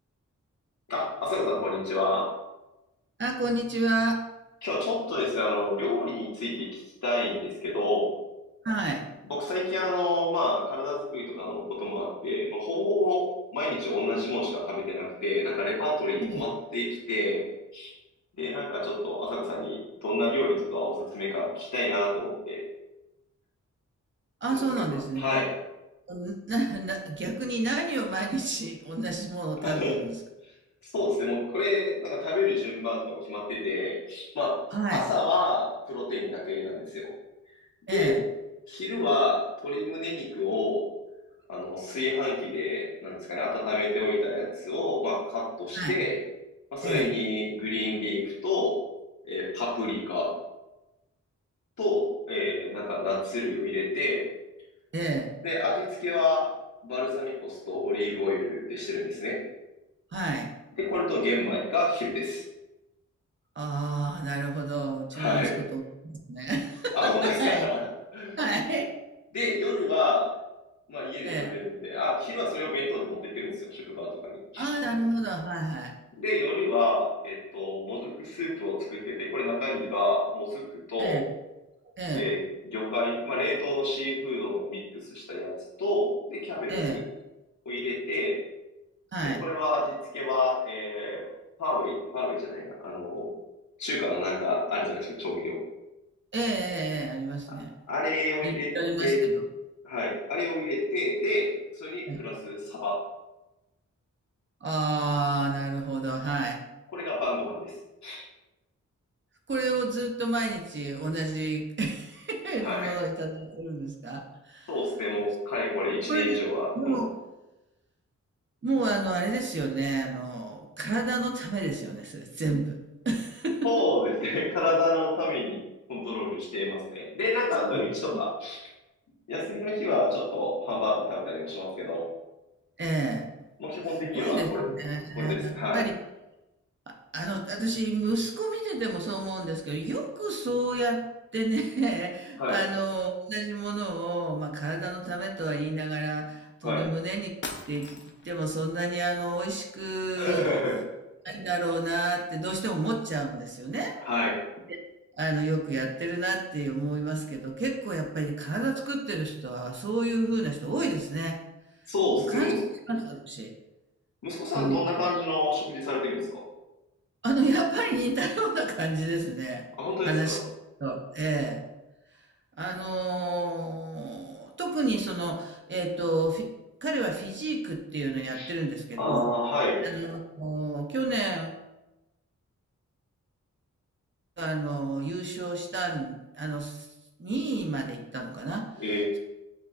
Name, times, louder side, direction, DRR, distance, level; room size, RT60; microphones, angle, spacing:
voice 1, 0.9-2.3 4.6-8.1 9.3-13.2 13.5-17.4 17.7-17.9 18.4-22.6 24.5-25.5 29.6-30.0 30.8-34.6 34.9-37.1 37.9-38.2 38.7-40.8 41.5-46.1 46.7-48.8 49.2-50.3 51.8-54.2 55.4-56.5 56.8-59.4 60.8-62.4 65.1-65.6 66.9-67.8 68.1-68.4 69.3-70.3 70.9-74.8 76.2-80.6 80.9-81.2 82.1-85.5 85.8-87.0 87.6-88.4 89.4-91.2 91.6-93.3 93.8-95.6 97.9-98.7 99.0-99.2 99.8-101.5 101.7-103.0 106.9-107.7 108.0-108.3 112.6-112.9 114.7-117.0 123.6-125.6 125.9-128.6 129.3-132.0 133.6-134.6 135.2-135.9 142.4-142.6 146.6-146.8 150.2-150.8 154.0-154.4 161.9-162.6 164.2-166.4 169.8-170.4 178.3-178.5 179.0-179.8 188.8-189.1, left 2 dB, 70° left, -4 dB, 1.1 m, -29 dB
voice 2, 3.2-4.2 8.6-9.0 16.2-16.4 24.4-25.4 26.1-30.1 34.7-35.1 37.9-38.2 45.7-46.0 46.8-47.1 54.9-55.3 60.1-60.5 63.6-67.7 68.4-68.9 71.2-71.5 74.6-75.9 81.0-81.2 82.0-82.3 86.7-87.0 89.1-89.4 96.3-97.7 98.4-99.3 102.1-102.2 104.6-106.6 109.5-114.7 116.1-116.4 116.8-117.1 118.6-122.8 123.0-123.7 127.7-127.8 128.1-128.2 132.8-133.2 134.1-134.5 134.8-135.9 136.9-141.0 141.3-147.3 147.7-147.9 148.2-150.7 151.2-153.9 155.2-161.4 162.3-162.5 162.9-163.5 164.5-164.8 167.2-169.6 170.0-170.4 170.8-171.6 172.6-176.5 176.8-179.3 179.8-181.6 184.4-186.9 187.2-188.7, right 2 dB, 40° right, 2 dB, 0.6 m, -30 dB
sound 1, 146.8-146.9 147.4-148.3, left 3 dB, 40° left, 0.5 m, -39 dB
5.7 x 2.2 x 2.5 m, 0.98 s
cardioid pair, 70°, 30 cm